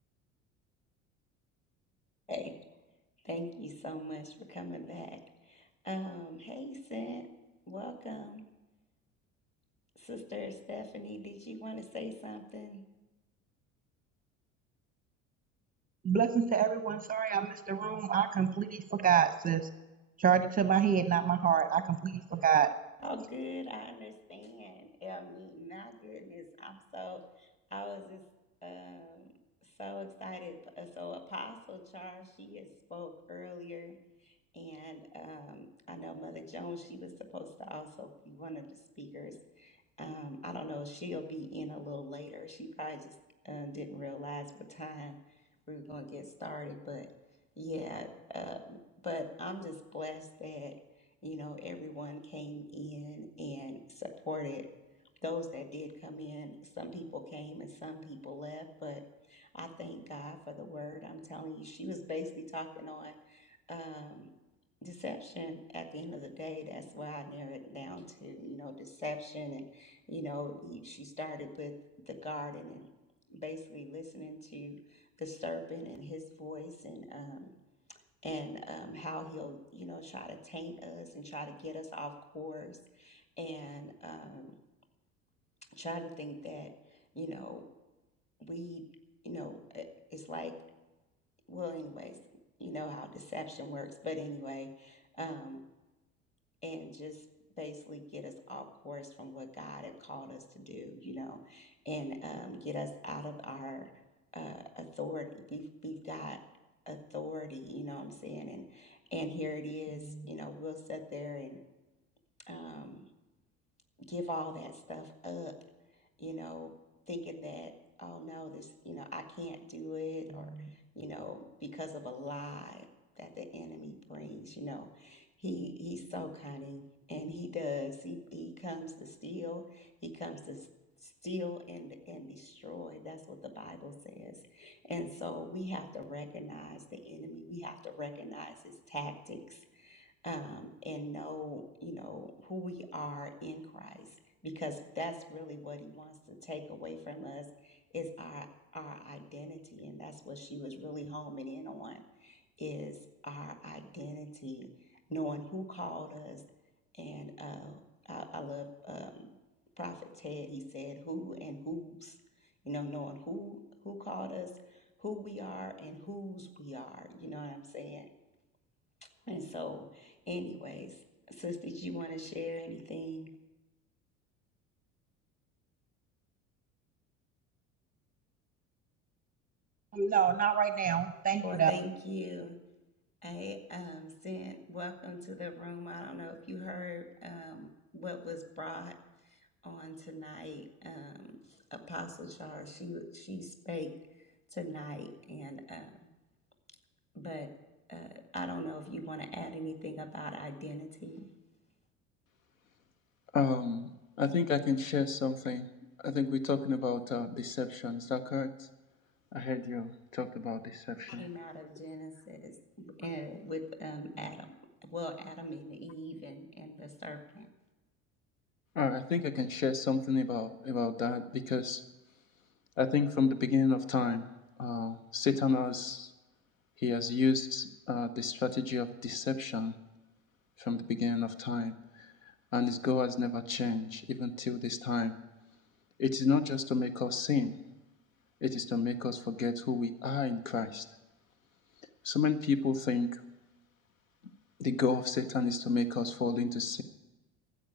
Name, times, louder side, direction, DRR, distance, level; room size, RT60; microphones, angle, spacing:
voice 1, 3.2-7.3 7.7-8.4 10.0-12.9 23.0-28.2 28.6-29.3 29.6-34.0 34.2-43.1 43.4-45.2 45.7-47.1 47.6-48.8 49.0-50.8 51.2-54.7 55.2-59.0 59.3-64.3 64.8-71.7 72.1-72.9 73.3-77.5 77.9-84.5 85.7-87.7 88.4-88.8 89.2-90.5 91.5-92.2 92.6-95.6 96.6-97.2 97.6-103.9 104.3-106.4 106.9-111.6 112.5-113.0 114.1-115.5 116.2-116.7 117.1-117.7 118.0-122.9 123.2-130.7 131.0-144.1 144.4-148.5 148.7-153.0 153.2-156.4 156.9-157.8 158.1-159.3 159.8-162.2 162.6-168.1 169.3-171.0 171.3-173.3 181.4-182.6 183.2-188.9 189.3-193.9 194.5-196.1 197.1-197.5 197.9-201.3 211.2-214.5 214.8-217.5, left 1 dB, 15° left, 6 dB, 1.9 m, -42 dB
voice 2, 16.0-19.7 20.2-22.7 179.9-181.7, right 8 dB, 20° right, 12 dB, 0.7 m, -28 dB
voice 3, 203.3-203.9 204.2-205.7 206.0-208.7 209.3-211.2 218.8-221.8 222.8-224.2 224.6-226.1 226.8-229.7 230.6-232.1 232.5-235.1 236.0-237.6 238.4-240.9 242.0-243.2 244.6-246.8, left 5 dB, 80° left, 14 dB, 0.7 m, -31 dB
13.0 x 8.2 x 8.6 m, 1.1 s
figure-of-eight pair, 65°, 39 cm